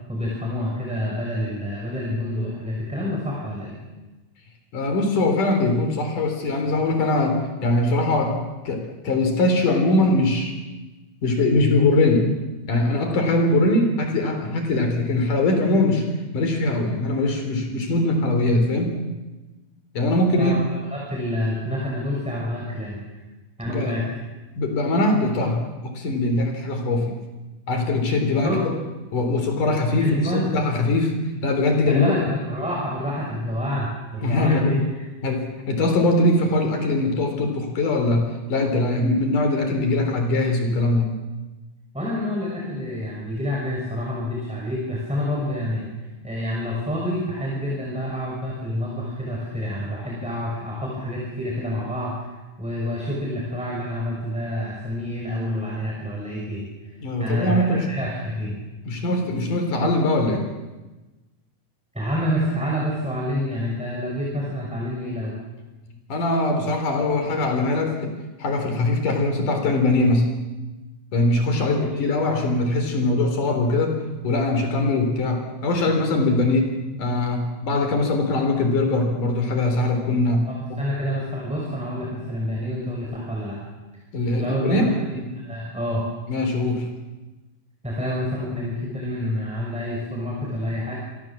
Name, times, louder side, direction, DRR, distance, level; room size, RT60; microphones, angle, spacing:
voice 1, 0.1-3.8 20.4-23.0 23.6-24.1 28.4-28.6 30.0-30.5 31.9-35.0 41.9-56.7 57.2-58.5 61.9-65.3 71.7-72.0 80.5-83.6 84.4-86.0 87.8-90.9, left 1 dB, ahead, -3 dB, 5.9 m, -28 dB
voice 2, 4.7-8.4 8.7-10.5 11.2-12.3 12.7-16.1 16.3-19.0 20.0-20.6 23.7-23.9 24.6-27.2 27.7-28.6 29.1-32.1 34.2-34.8 35.2-41.1 57.0-57.9 58.9-60.5 66.1-68.1 68.4-70.3 71.1-74.0 74.2-80.8 84.1-84.9 86.3-86.9, left 2 dB, 85° left, 5 dB, 5.4 m, -21 dB
29.5 x 22.5 x 7.6 m, 1.1 s
omnidirectional pair, 3.6 m